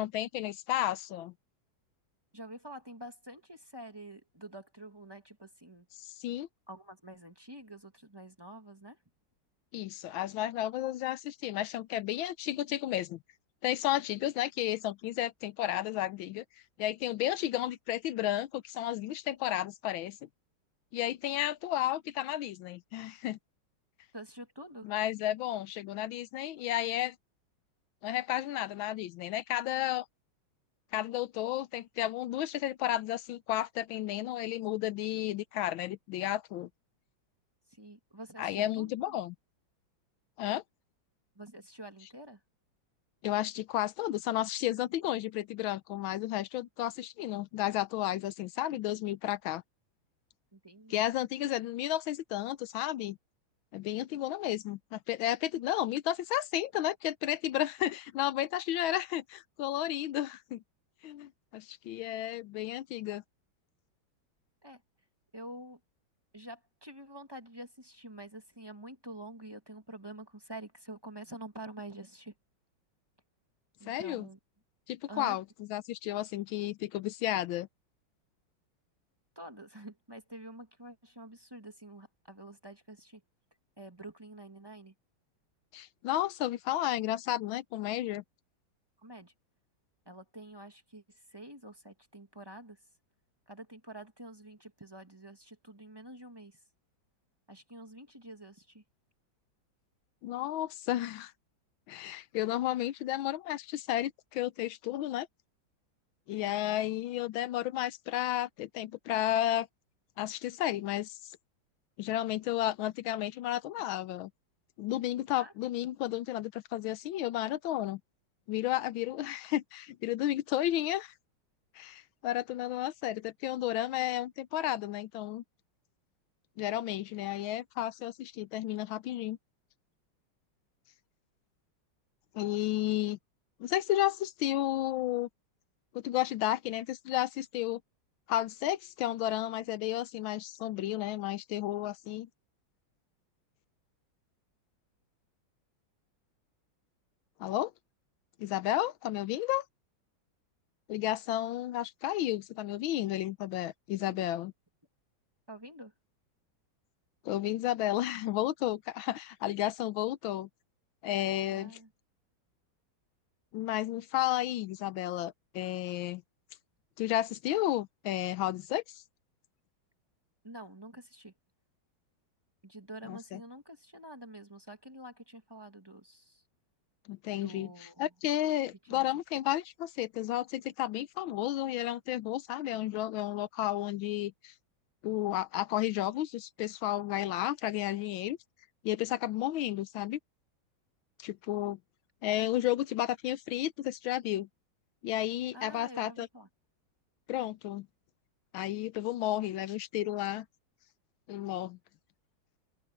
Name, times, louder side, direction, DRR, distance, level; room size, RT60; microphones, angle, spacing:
voice 1, 0.0-1.3 6.0-6.5 9.7-13.2 13.6-16.4 16.8-20.3 20.9-23.4 24.8-27.2 28.0-30.0 30.9-36.7 38.4-39.3 40.4-40.6 43.2-49.6 50.9-53.2 53.7-60.6 61.0-63.2 73.8-74.2 74.9-77.7 85.7-88.2 100.2-101.3 101.9-105.3 106.3-109.7 110.2-111.4 112.0-114.3 114.8-118.0 118.5-121.1 121.7-125.4 126.6-129.4 132.3-133.2 133.6-135.3 135.9-137.8 138.3-142.3 147.4-147.7 148.4-149.6 150.9-154.5 157.2-160.5 161.0-161.8 163.5-166.2 167.0-169.0 173.0-173.4 177.1-177.7 178.0-184.5 185.0-188.4 188.8-190.2 191.2-191.8 192.2-194.5 195.0-196.3 197.3-197.9 198.5-200.5 201.3-201.8, left 14 dB, 80° left, 1.4 m, -32 dB
voice 2, 2.3-5.9 6.7-9.0 24.1-24.9 37.7-39.2 41.4-42.4 50.5-51.0 64.6-64.8 65.3-65.8 66.3-72.3 73.8-74.4 75.1-75.4 79.4-83.2 83.8-84.9 89.0-89.3 90.1-92.8 93.5-96.6 97.5-98.8 106.4-106.8 115.4-115.5 154.1-154.2 155.5-155.9 161.5-161.9 170.4-171.3 172.6-176.4 177.4-178.1 178.8-179.1 195.5-196.5, right 1 dB, 10° right, 1.9 m, -47 dB
open air
omnidirectional pair, 2.2 m